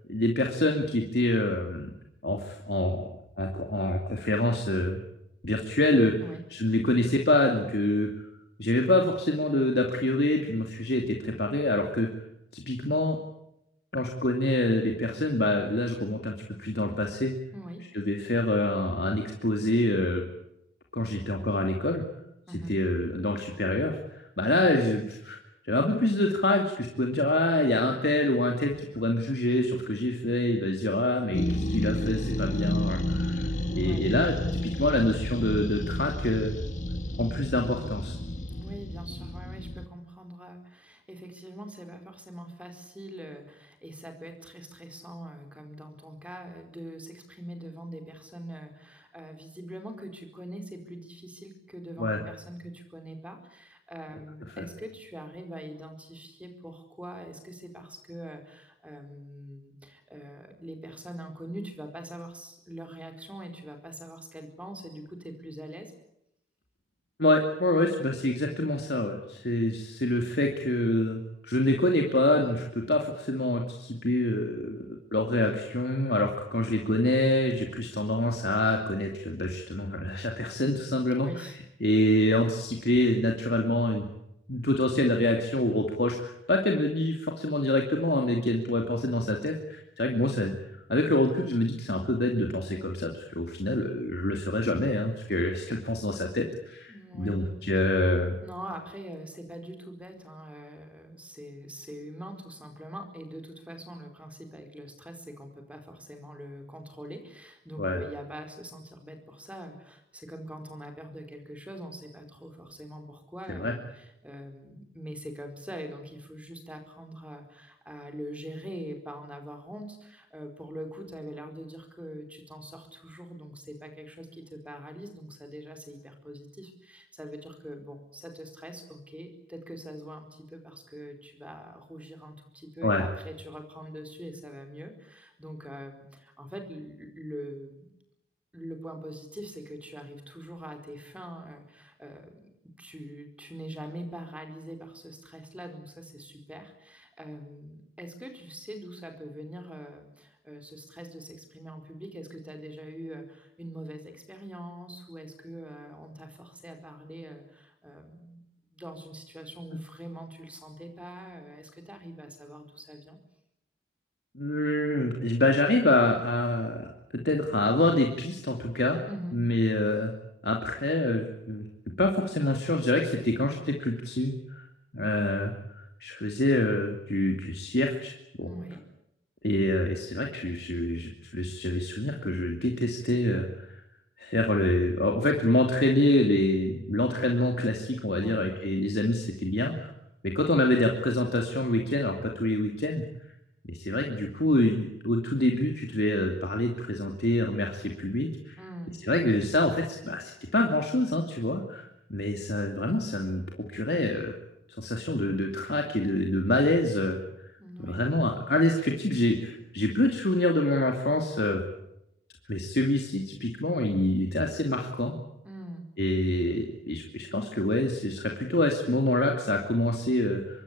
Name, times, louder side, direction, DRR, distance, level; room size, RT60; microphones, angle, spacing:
voice 1, 0.1-1.9 2.2-3.1 3.4-5.0 5.4-6.2 6.5-8.1 8.6-12.1 12.5-13.2 13.9-17.4 17.9-20.3 20.9-22.0 22.7-25.4 25.6-33.5 33.8-34.4 34.6-36.5 37.2-38.2 52.0-52.2 54.6-54.7 67.2-74.9 75.1-81.3 81.8-84.1 84.5-90.5 90.9-98.3 107.8-108.0 113.6-113.7 132.8-133.1 164.3-169.0 169.3-170.1 170.4-171.7 172.0-174.7 174.9-175.5 176.0-178.5 179.4-183.8 184.2-189.9 190.2-193.0 193.7-198.6 199.1-203.4 203.7-204.3 204.8-207.5 207.8-211.6 212.5-215.2 216.0-220.6, left 1 dB, 70° left, 3 dB, 2.6 m, -26 dB
voice 2, 17.5-17.9 22.5-22.8 33.7-34.1 38.5-65.9 81.1-81.6 96.9-97.6 98.4-137.9 138.5-142.4 142.8-158.4 158.7-163.2 169.1-169.4 178.4-178.8 188.2-188.4 198.6-199.0 207.6-208.0 215.4-215.9, equal, 10° right, 5 dB, 4.7 m, -43 dB
sound 1, 31.3-39.9, left 1 dB, 45° left, 1.4 m, -31 dB
25.5 x 22.0 x 8.6 m, 0.80 s
head